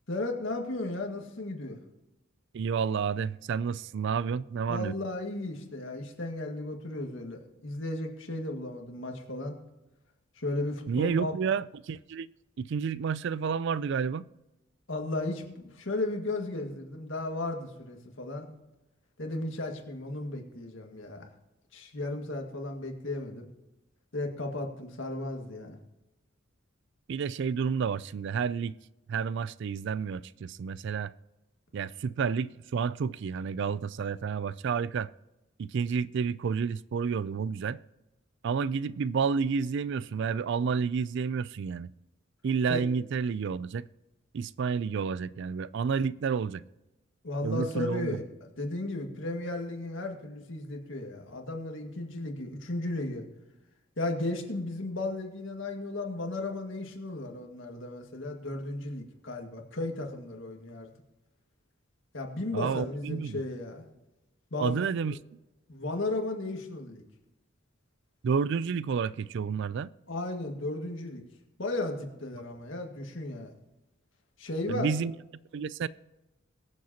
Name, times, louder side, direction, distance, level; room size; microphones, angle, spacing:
voice 1, 0.1-1.8 4.7-9.6 10.4-11.3 14.9-18.5 19.2-21.3 21.7-23.5 24.1-25.8 42.7-42.8 47.2-53.2 54.0-60.9 62.1-63.8 64.5-64.8 65.7-67.0 70.1-71.2 71.6-73.5 74.4-74.9, left 2 dB, 70° left, 1.9 m, -35 dB
voice 2, 2.5-4.9 10.9-12.3 12.6-14.3 27.1-28.8 29.1-31.1 31.7-35.1 35.6-37.8 38.4-41.9 42.4-43.8 44.3-46.6 47.4-48.2 62.5-63.4 64.6-65.2 68.2-69.9 74.7-75.1 75.5-75.9, right 6 dB, 60° right, 0.3 m, -30 dB
22.5 x 7.6 x 2.9 m
head